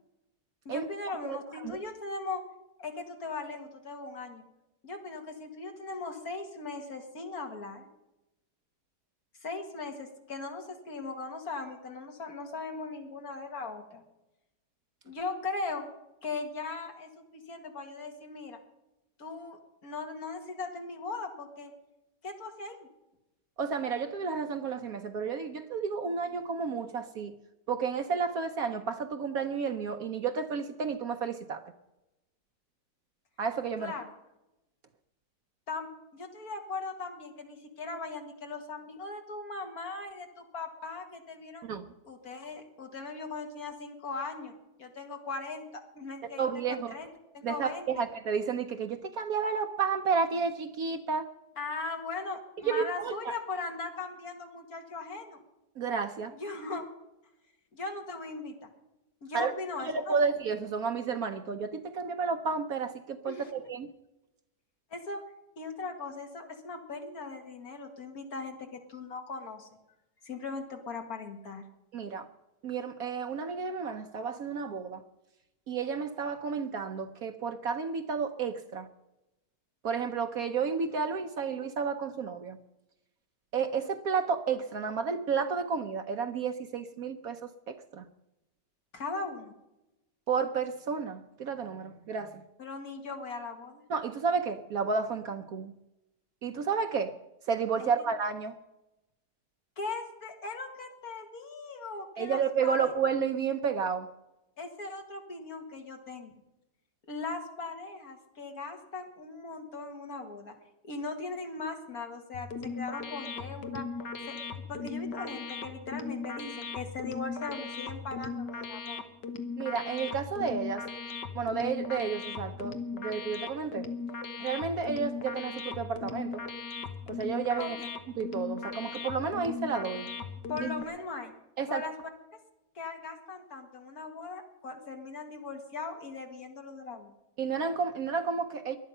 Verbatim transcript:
Yo opino lo mismo. Si tú y yo tenemos, es que tú te vas lejos, tú te vas un año. Yo opino que si tú y yo tenemos seis meses sin hablar, seis meses que no nos escribimos, que no nos sabemos, que no, nos, no sabemos ninguna de la otra, yo creo que ya es suficiente para yo decir, mira, tú no, no necesitas de mi boda porque, ¿qué tú haces ahí? O sea, mira, yo te doy la razón con los seis meses, pero yo, yo te digo un año como mucho así, porque en ese lapso de ese año pasa tu cumpleaños y el mío, y ni yo te felicité ni tú me felicitaste. A eso que yo claro. me... Tam, yo estoy de acuerdo también que ni siquiera vayan, ni que los amigos de tu mamá y de tu papá que te vieron, no. usted, usted me vio cuando tenía cinco años, yo tengo cuarenta, me tengo viejo, treinta, tengo de esas viejas que te dicen que, que yo te cambiaba los pampers a ti de chiquita. Ah, bueno, mala suya por andar cambiando muchachos ajenos. Gracias. Yo, yo no te voy a invitar. Yo a opino eso. Yo no puedo decir eso, son a mis hermanitos. Yo a ti te cambiaba los pampers, así que pórtate bien. Eso, y otra cosa, eso es una pérdida de dinero. Tú invitas a gente que tú no conoces, simplemente por aparentar. Mira, mi, eh, una amiga de mi hermana estaba haciendo una boda y ella me estaba comentando que por cada invitado extra, por ejemplo, que yo invité a Luisa y Luisa va con su novio. Eh, ese plato extra, nada más del plato de comida, eran dieciséis mil pesos extra. ¿Cada uno? Por persona. Tírate el número. Gracias. Pero ni yo voy a la boda. No, ¿y tú sabes qué? La boda fue en Cancún. ¿Y tú sabes qué? Se divorciaron al año. ¿Qué es, de, es lo que te digo? Ella le pegó los cuernos y bien pegado. Esa es otra opinión que yo tengo. Las parejas que gastan un montón en una boda y no tienen más nada, o sea, que se quedaron con deuda, se, porque yo he visto gente que literalmente dice que se divorciaron y siguen pagando por la boda. Mira, en el caso de ellas, bueno, de, ellos, de ellos, exacto, de que yo te comenté, realmente ellos ya tenían su propio apartamento, o sea, ellos ya ven y todo, o sea, como que por lo menos ahí se la doy. Por y, lo menos ahí. Exacto. Por las parejas que gastan tanto en una boda, terminan divorciados y debiendo lo de la boda. Y no, eran como, no era como que ellos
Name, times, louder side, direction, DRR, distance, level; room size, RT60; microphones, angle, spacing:
voice 1, 0.7-2.4 2.8-4.4 4.8-7.9 9.4-14.0 15.0-15.9 16.2-18.6 19.2-21.7 22.2-22.9 33.8-34.1 35.7-41.7 42.0-47.1 47.5-48.0 51.6-55.4 56.3-56.9 57.7-58.7 59.2-60.3 63.3-63.5 64.9-65.2 65.6-69.7 70.2-71.7 88.9-89.5 92.6-93.8 97.8-97.9 99.8-102.9 104.6-106.3 107.1-110.6 110.8-113.9 114.3-114.4 114.7-119.0 127.6-127.9 130.5-131.3 131.7-132.0 132.8-137.1, left 3 dB, 60° left, 4 dB, 2.3 m, -39 dB
voice 2, 23.6-27.3 27.7-31.6 33.4-33.9 41.6-41.9 46.4-46.9 47.4-51.3 52.6-53.3 55.8-56.3 59.3-59.5 59.8-63.9 71.9-72.3 72.6-75.0 75.7-78.9 79.8-82.6 83.5-88.0 90.3-92.3 93.9-95.7 96.4-97.1 97.5-98.5 102.2-104.1 119.6-120.8 121.3-123.9 124.4-126.4 127.1-127.8 128.2-130.1 131.6-131.8 137.4-138.8, right 5 dB, 65° right, 7 dB, 1.2 m, -31 dB
sound 1, 112.3-130.8, left 5 dB, 85° left, 1.8 m, -38 dB
18.5 x 11.5 x 5.5 m, 0.97 s
omnidirectional pair, 1.8 m